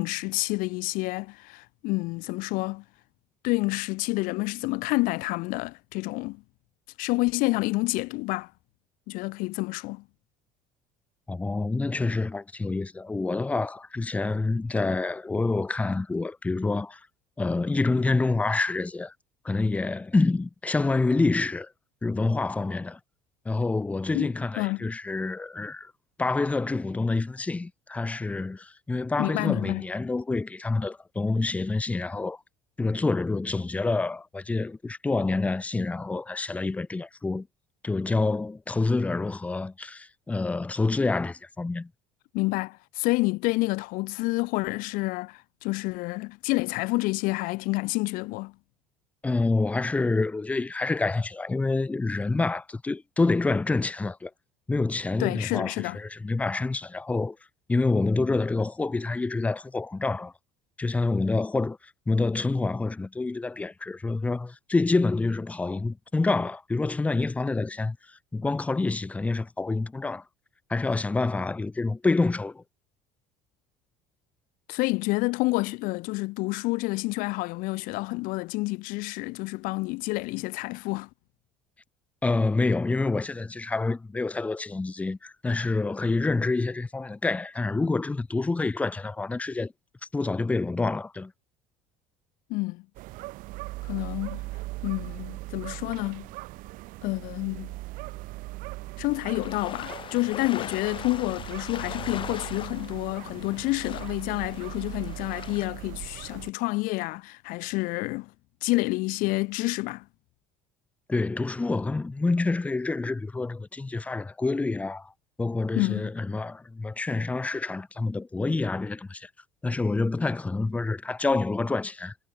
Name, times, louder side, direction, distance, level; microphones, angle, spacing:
voice 1, 0.0-2.8 3.4-6.4 7.0-8.5 9.1-10.0 24.1-24.9 29.2-29.8 42.3-48.5 55.2-56.0 74.7-81.1 92.5-92.8 93.8-94.4 94.8-96.3 97.0-97.8 99.0-108.3 108.6-110.0 115.7-116.1, left 23 dB, 75° left, 3.1 m, -29 dB
voice 2, 11.3-17.0 17.4-19.1 19.4-21.7 22.0-23.0 23.5-25.9 26.2-32.4 32.8-37.5 37.8-41.9 49.2-54.3 54.7-57.4 57.7-60.3 60.8-61.8 62.1-68.0 68.3-70.2 70.7-72.6 82.2-89.7 90.1-91.3 111.1-115.1 115.4-119.3 119.6-122.1, left 3 dB, 10° left, 0.4 m, -27 dB
sound 1, 92.9-106.5, right 20 dB, 70° right, 5.3 m, -39 dB
sound 2, 99.1-105.7, left 9 dB, 35° left, 1.1 m, -41 dB
cardioid pair, 120°, 15 cm